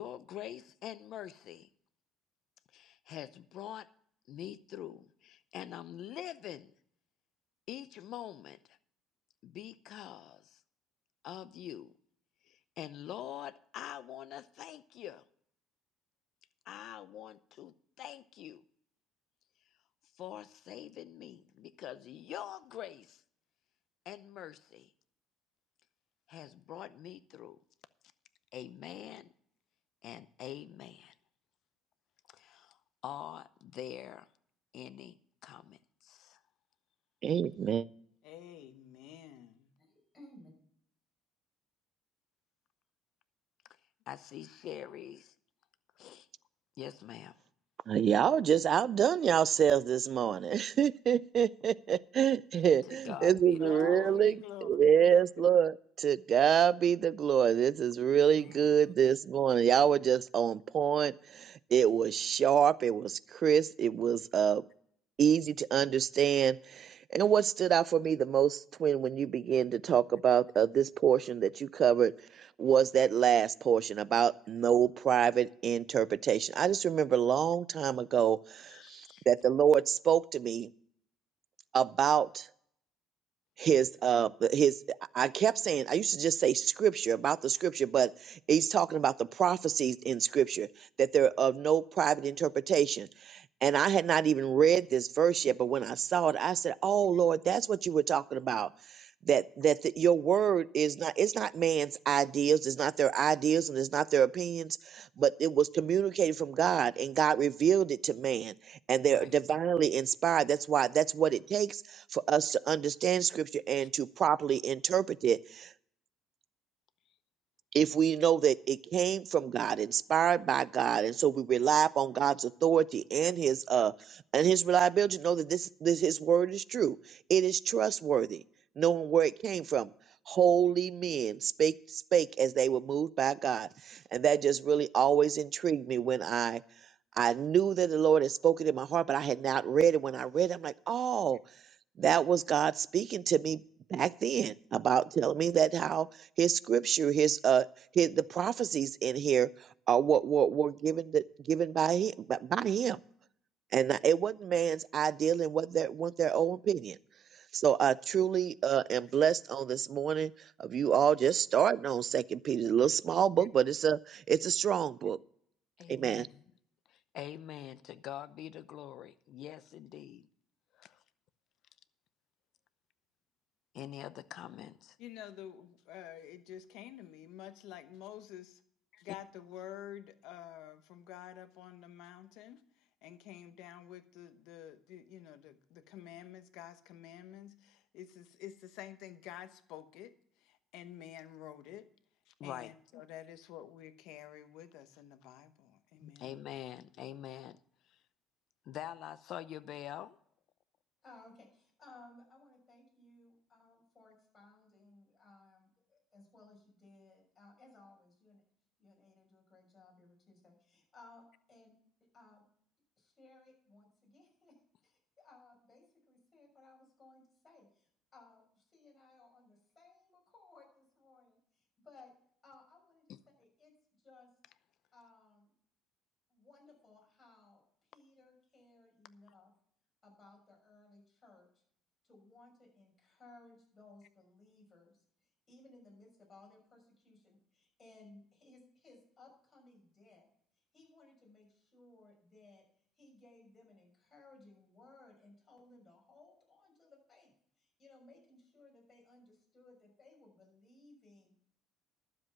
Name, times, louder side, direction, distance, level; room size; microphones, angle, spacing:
voice 1, 0.0-1.7 2.7-3.9 4.3-6.7 7.7-8.8 9.4-10.6 11.2-11.9 12.5-15.2 16.7-18.6 20.2-23.2 24.1-24.9 26.3-27.6 28.5-29.3 30.0-31.1 32.3-34.3 34.7-35.2 35.4-36.4 44.1-45.3 46.0-46.3 46.8-47.4 52.8-54.4 58.2-58.8 78.7-79.3 109.0-109.4 161.2-161.3 165.8-166.4 166.9-170.3 170.7-171.0 173.7-175.0 178.9-179.0 192.4-192.7 196.0-197.6 198.7-200.2 223.1-223.2, left 11 dB, 60° left, 0.6 m, -45 dB
voice 2, 37.2-37.8 47.9-54.3 54.6-64.6 65.2-80.7 81.7-82.5 83.6-84.8 85.1-90.7 91.0-98.7 99.3-115.7 117.7-127.0 127.3-128.4 128.8-129.9 130.3-136.6 137.2-141.4 142.0-143.6 143.9-146.1 146.4-147.7 147.9-149.5 149.9-153.0 153.7-157.0 157.5-160.3 160.6-165.2 165.9-166.3, right 8 dB, 45° right, 0.3 m, -27 dB
voice 3, 38.2-39.7 53.6-55.5 175.0-178.6 179.0-190.1 190.4-191.9 192.3-196.3, left 12 dB, 85° left, 1.0 m, -49 dB
voice 4, 39.8-40.5 201.0-208.4 208.8-211.8 212.1-212.4 213.0-214.6 214.8-222.1 222.4-223.0 223.4-223.7 224.0-224.3 224.9-225.5 226.3-229.5 230.0-231.5 232.0-235.0 235.5-240.3 240.7-242.6 243.0-251.3, left 2 dB, 25° left, 6.5 m, -61 dB
12.0 x 7.7 x 6.1 m
cardioid pair, 130°, 0 cm